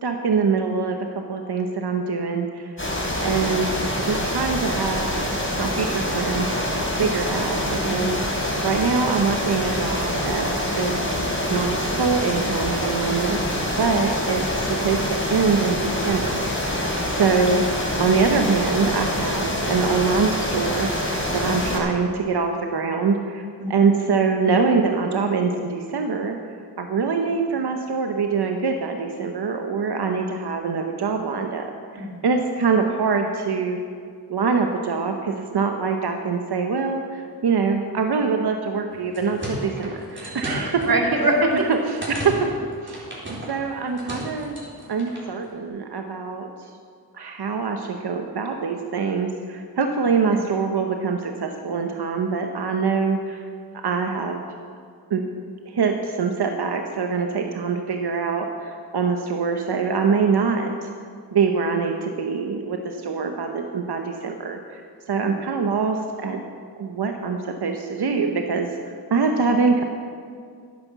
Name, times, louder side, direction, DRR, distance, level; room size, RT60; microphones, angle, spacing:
voice 1, 0.0-2.7 3.2-5.2 5.6-6.5 7.0-11.0 11.5-16.3 16.6-17.6 18.0-26.4 26.8-33.8 34.3-40.9 42.1-44.6 44.9-46.5 47.1-53.4 53.8-54.4 55.1-55.2 55.7-60.9 61.3-64.8 65.1-66.4 66.8-69.8, right 5 dB, 75° right, 4 dB, 0.9 m, -24 dB
sound 1, 2.8-21.8, left 1 dB, 30° left, 3.6 m, -25 dB
sound 2, 38.9-45.3, equal, 30° right, 4.0 m, -35 dB
voice 2, 40.5-41.7 50.2-50.5 65.2-65.4, right 1 dB, 60° right, 0 dB, 2.4 m, -25 dB
11.0 x 9.6 x 6.9 m, 2.2 s
wide cardioid pair, 60°, 40 cm